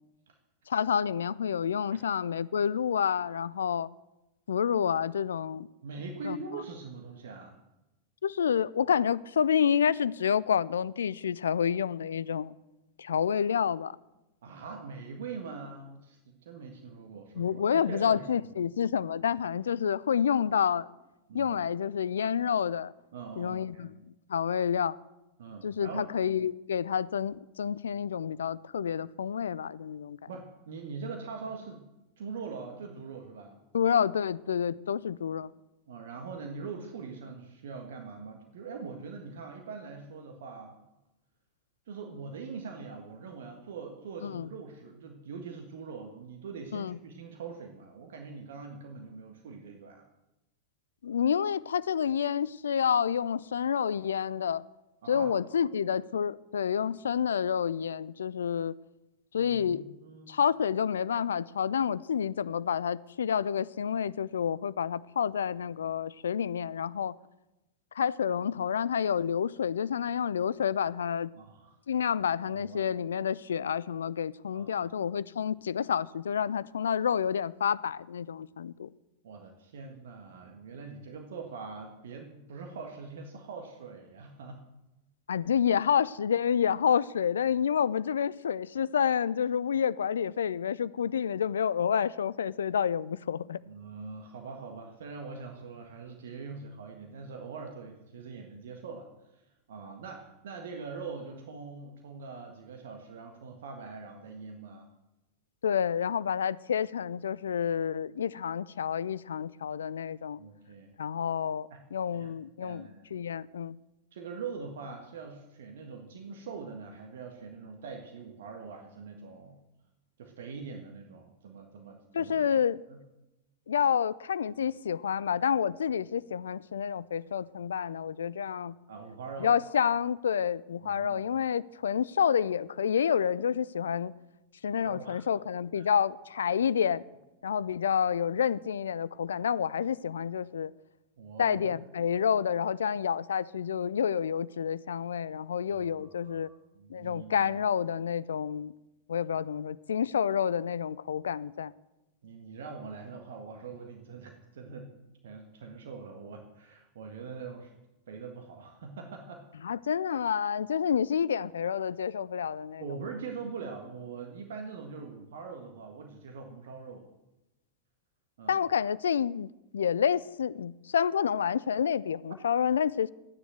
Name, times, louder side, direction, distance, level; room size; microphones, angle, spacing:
voice 1, 0.7-3.9 4.5-5.7 6.2-6.4 8.2-12.5 13.0-13.9 17.4-20.9 21.3-22.9 23.4-25.0 25.6-30.3 33.7-35.5 44.2-44.5 46.7-47.0 51.0-54.6 55.1-58.7 59.3-59.9 60.3-67.1 68.0-71.3 71.9-78.9 85.3-93.6 105.6-110.4 111.0-113.8 122.1-122.8 123.7-128.8 129.4-134.1 134.6-137.0 137.4-140.7 141.4-146.5 146.9-148.7 149.1-151.7 159.6-162.8 168.5-173.1, left 8 dB, 65° left, 0.4 m, -29 dB
voice 2, 5.8-7.6 14.4-18.2 21.3-21.6 23.1-23.9 25.4-26.1 30.3-31.8 32.2-33.6 35.9-40.7 41.9-50.0 55.0-55.3 55.6-55.7 59.3-60.3 71.4-71.8 72.5-72.8 74.5-75.0 79.2-84.6 93.6-99.1 99.3-99.4 99.7-104.9 110.4-110.9 111.7-111.8 112.1-112.3 112.6-113.0 114.1-119.6 120.2-122.6 122.9-123.0 128.9-129.5 130.8-131.4 134.8-135.2 135.7-135.9 136.4-136.5 141.2-141.7 145.6-147.6 152.2-155.0 155.2-157.7 158.1-159.4 162.8-167.0 168.4-168.7, right 5 dB, 60° right, 1.6 m, -43 dB
13.5 x 9.9 x 7.7 m
figure-of-eight pair, 90°, 0 cm